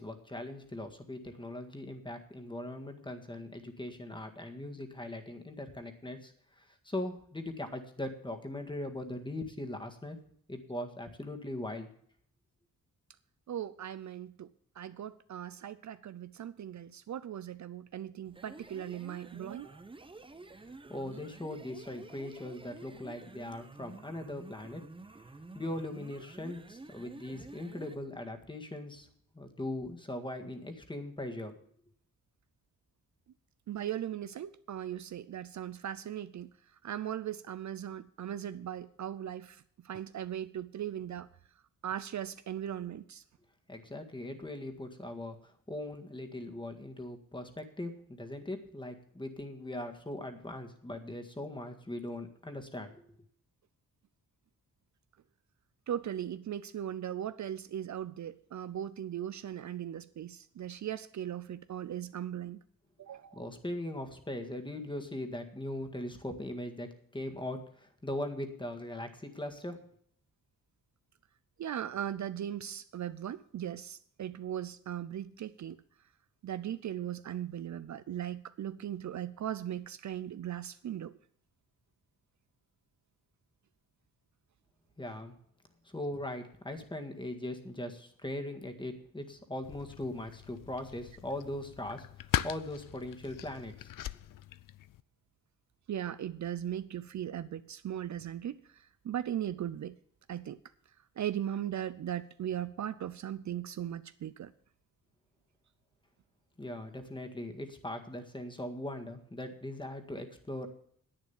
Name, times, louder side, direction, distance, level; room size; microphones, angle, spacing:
voice 1, 0.0-10.2 10.5-11.9 20.9-24.8 25.5-29.1 29.3-31.6 43.7-52.9 63.3-69.8 85.0-85.3 85.9-92.1 92.4-93.9 106.6-110.7, left 1 dB, 15° left, 1.8 m, -40 dB
voice 2, 13.5-14.5 14.8-19.8 33.7-36.5 36.8-41.3 41.8-43.2 55.9-62.6 63.0-63.4 71.6-75.8 76.4-81.1 95.9-100.0 100.3-100.6 101.2-104.5, right 10 dB, 60° right, 0.5 m, -38 dB
sound 1, 18.2-28.0, right 3 dB, 15° right, 0.7 m, -50 dB
sound 2, 89.6-95.0, left 12 dB, 70° left, 0.6 m, -40 dB
10.5 x 9.0 x 7.1 m
cardioid pair, 100°, 34 cm